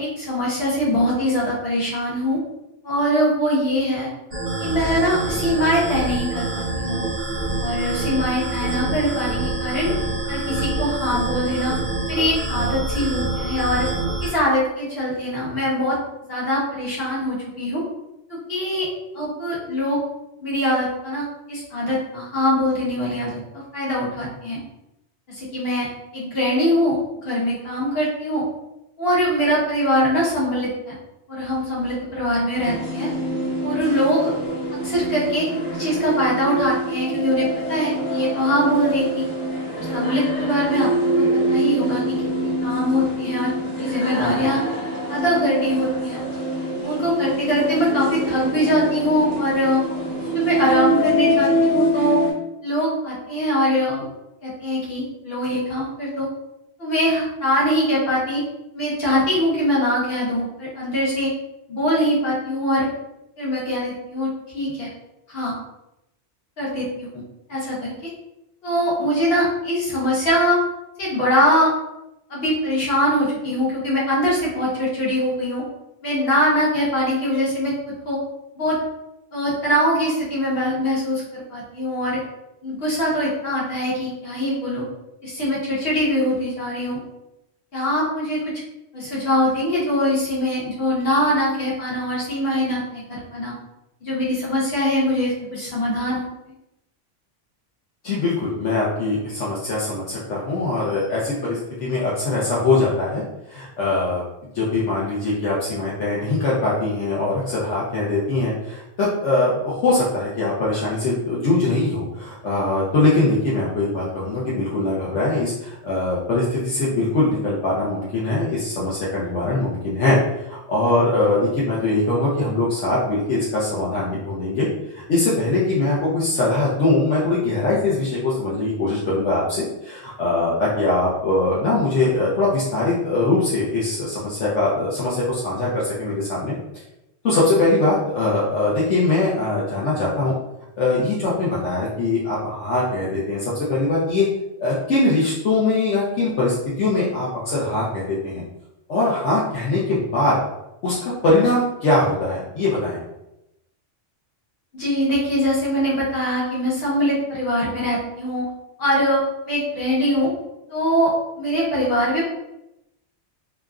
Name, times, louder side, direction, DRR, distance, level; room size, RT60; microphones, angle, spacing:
voice 1, 0.0-2.4 2.8-4.1 4.6-7.0 7.6-9.9 10.3-11.7 12.1-13.9 14.2-15.9 16.3-17.8 18.3-18.9 19.1-20.0 20.4-23.4 23.7-24.6 25.3-25.9 26.1-27.0 27.2-28.4 29.0-31.0 31.3-33.1 33.6-34.3 34.7-35.5 35.7-39.2 39.7-40.9 41.2-42.0 42.6-43.5 43.8-44.6 45.1-46.2 46.8-49.8 50.3-52.2 52.6-54.0 54.4-56.3 56.8-58.4 58.7-61.3 61.7-62.9 63.4-64.9 65.3-65.5 66.6-67.2 67.5-67.9 68.6-70.6 71.0-71.7 72.3-75.6 76.0-77.7 78.1-78.2 78.6-78.8 79.3-82.2 82.6-84.8 85.2-87.0 87.7-88.4 88.9-93.5 94.0-96.2 154.7-158.4 158.8-160.3 160.7-162.2, equal, 55° left, -7 dB, 1.2 m, -22 dB
sound 1, 4.3-14.3, right 2 dB, 35° right, 0.6 m, -26 dB
sound 2, 32.6-52.3, right 1 dB, 20° left, 1.0 m, -24 dB
voice 2, 98.0-103.2 103.5-104.2 104.5-120.2 120.5-124.7 124.9-136.5 137.2-140.3 140.7-144.2 144.6-148.4 148.9-150.4 150.8-153.0, left 2 dB, 75° left, -7 dB, 1.0 m, -21 dB
2.9 x 2.4 x 2.3 m, 0.87 s
omnidirectional pair, 1.2 m